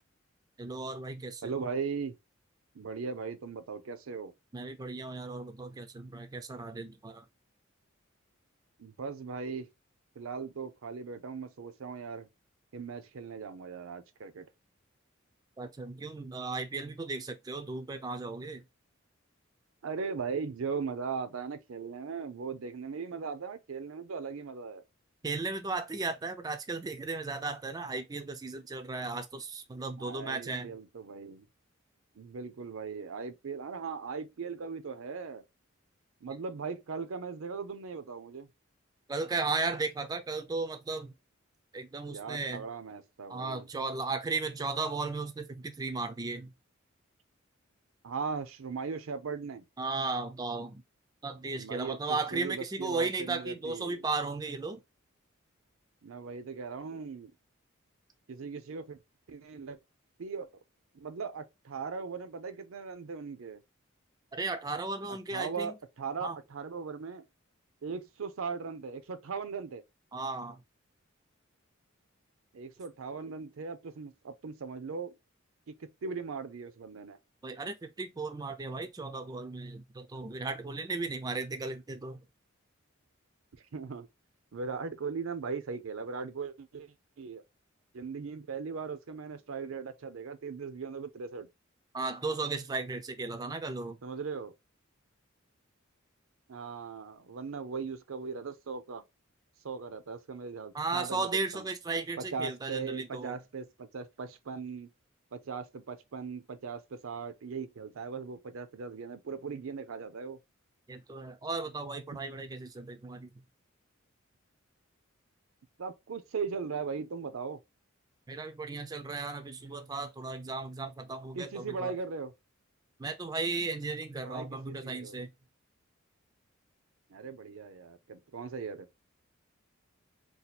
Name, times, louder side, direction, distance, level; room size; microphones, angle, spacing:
voice 1, 0.6-1.7 4.5-7.2 15.6-18.6 25.2-30.8 39.1-41.1 41.7-42.7 43.3-46.5 49.8-50.8 51.2-54.8 64.3-65.7 66.2-66.4 70.1-70.6 77.4-82.2 91.9-94.0 100.7-103.4 110.9-113.4 118.3-121.9 123.0-125.3, right 3 dB, 20° right, 0.4 m, -35 dB
voice 2, 1.4-2.2 2.7-4.3 8.8-9.7 10.2-12.3 12.7-14.5 19.8-24.8 30.0-31.5 32.2-35.4 36.2-38.5 42.1-43.7 48.0-49.6 51.6-52.0 52.3-54.1 56.0-57.3 58.3-59.0 59.3-59.8 60.2-60.5 60.9-63.6 65.1-67.2 67.8-69.8 72.5-75.1 75.7-77.2 83.7-84.1 84.5-87.4 87.9-91.5 94.0-94.5 96.5-99.0 99.6-101.6 102.3-104.9 105.3-110.4 115.8-117.6 121.3-122.3 124.2-125.2 127.1-128.9, right 5 dB, 75° right, 0.5 m, -38 dB
2.8 x 2.3 x 4.1 m
head